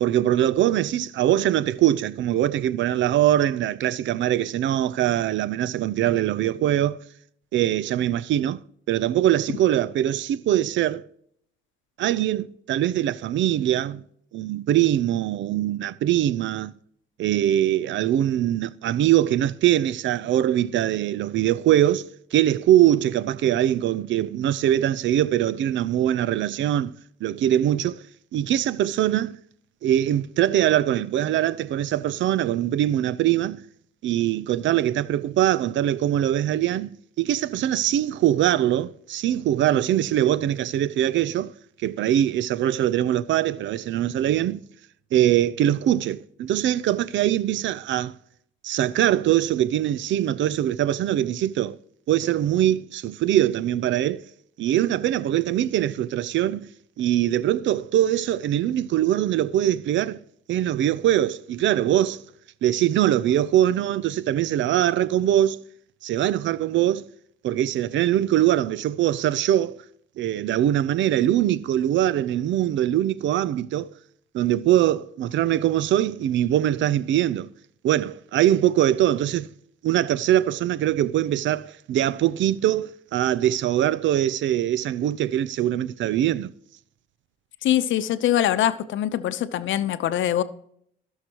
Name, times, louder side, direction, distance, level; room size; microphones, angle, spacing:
voice 1, 0.0-7.0 7.5-8.6 8.9-11.0 12.0-14.0 14.3-16.7 17.2-26.9 27.2-28.0 28.3-29.4 29.8-33.6 34.0-41.5 41.8-44.6 45.1-48.1 48.6-51.8 52.1-54.2 54.6-56.7 57.0-60.2 60.5-62.2 62.6-65.6 66.0-67.1 67.4-69.8 70.2-73.9 74.3-77.5 77.8-79.5 79.8-86.5, right 12 dB, 70° right, 0.5 m, -22 dB
voice 2, 87.6-90.4, left 11 dB, 75° left, 0.8 m, -23 dB
16.0 x 6.5 x 3.0 m
cardioid pair, 90°, 20 cm